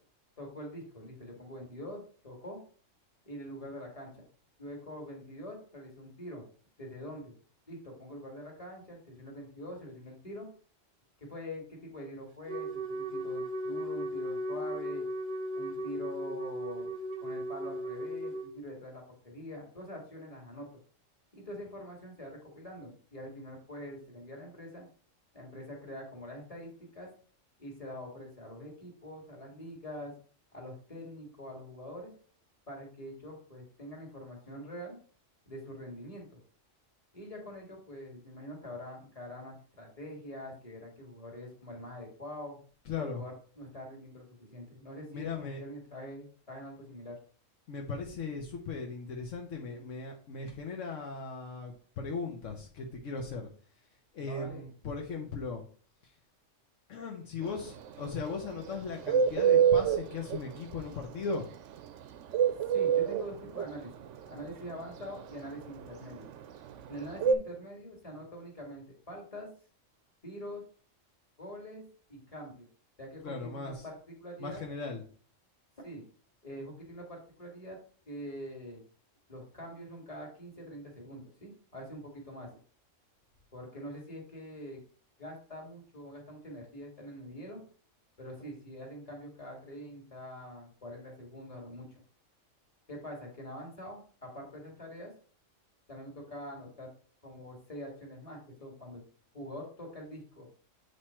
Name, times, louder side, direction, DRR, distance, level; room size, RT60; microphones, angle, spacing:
voice 1, 0.4-2.6 3.3-4.2 4.6-6.5 6.8-7.4 7.7-10.5 11.2-15.0 15.5-16.9 17.2-20.7 21.3-24.9 25.3-27.1 27.6-30.1 30.5-32.1 32.7-35.0 35.5-36.4 37.1-42.6 43.0-47.1 54.2-54.7 62.7-66.3 66.9-69.5 70.2-70.6 71.4-71.8 72.1-72.7 73.0-74.0 74.2-74.6 75.8-76.0 76.4-77.8 78.1-78.8 79.3-82.5 83.5-84.8 85.2-87.6 88.2-91.9 92.9-95.1 95.9-96.9 97.2-99.0 99.3-100.5, equal, 30° left, -1 dB, 1.9 m, -44 dB
Wind instrument woodwind instrument, 12.5-18.5, equal, 45° right, 0.8 m, -36 dB
voice 2, 42.9-43.2 45.1-45.6 47.7-53.5 54.1-55.6 56.9-61.5 73.2-73.8 74.4-75.0, left 4 dB, 75° left, 1 dB, 1.2 m, -38 dB
Bird, 57.4-67.4, right 7 dB, 75° right, 0.9 m, -27 dB
7.9 x 3.1 x 4.3 m, 0.44 s
omnidirectional pair, 1.3 m